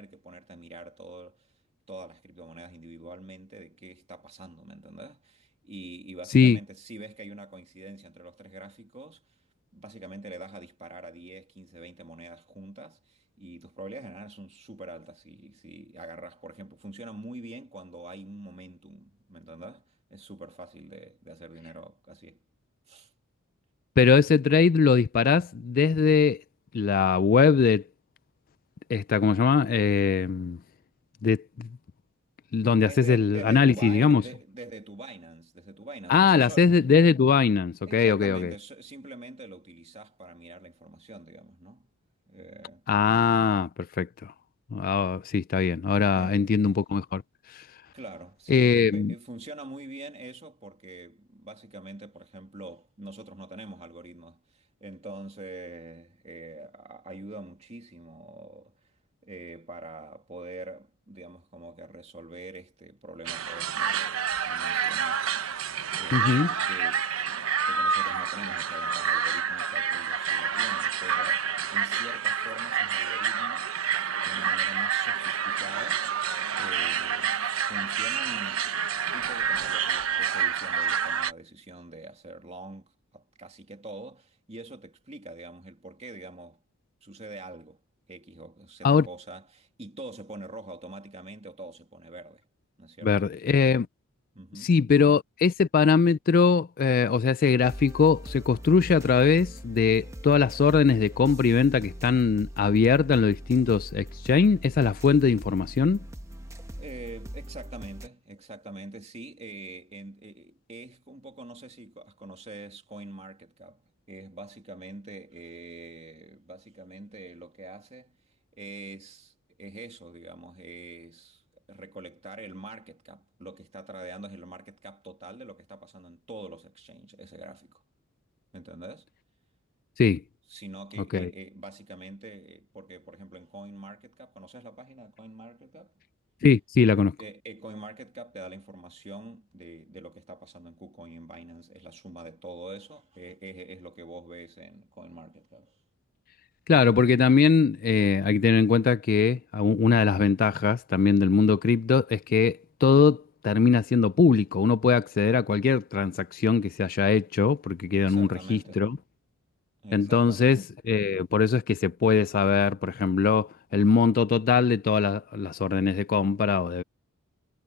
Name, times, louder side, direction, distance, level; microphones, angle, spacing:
voice 1, 0.0-1.4 1.9-9.2 9.7-22.4 22.9-23.1 32.7-36.7 37.9-41.9 42.3-42.9 46.1-46.5 47.9-58.7 59.2-65.3 65.9-73.8 74.2-76.1 76.5-86.6 87.0-87.8 88.1-92.4 92.8-93.4 94.3-94.8 106.8-118.2 118.5-121.4 121.7-127.8 128.5-129.1 130.5-135.9 137.2-145.7 158.0-158.8 159.8-160.6, right 2 dB, 30° right, 2.4 m, -44 dB
voice 2, 24.0-26.4 26.7-27.8 28.9-30.6 31.2-31.7 32.5-34.2 36.1-38.5 42.9-43.7 44.0-44.3 44.7-47.2 47.6-47.7 48.5-49.1 66.1-66.5 88.8-89.1 93.0-93.9 94.6-106.0 130.0-130.2 131.1-131.3 136.4-137.1 146.7-159.0 159.9-160.6 160.9-166.8, left 5 dB, 40° left, 0.3 m, -21 dB
sound 1, 63.2-81.3, right 7 dB, 75° right, 1.2 m, -28 dB
sound 2, 97.6-108.1, equal, 15° right, 1.0 m, -42 dB
head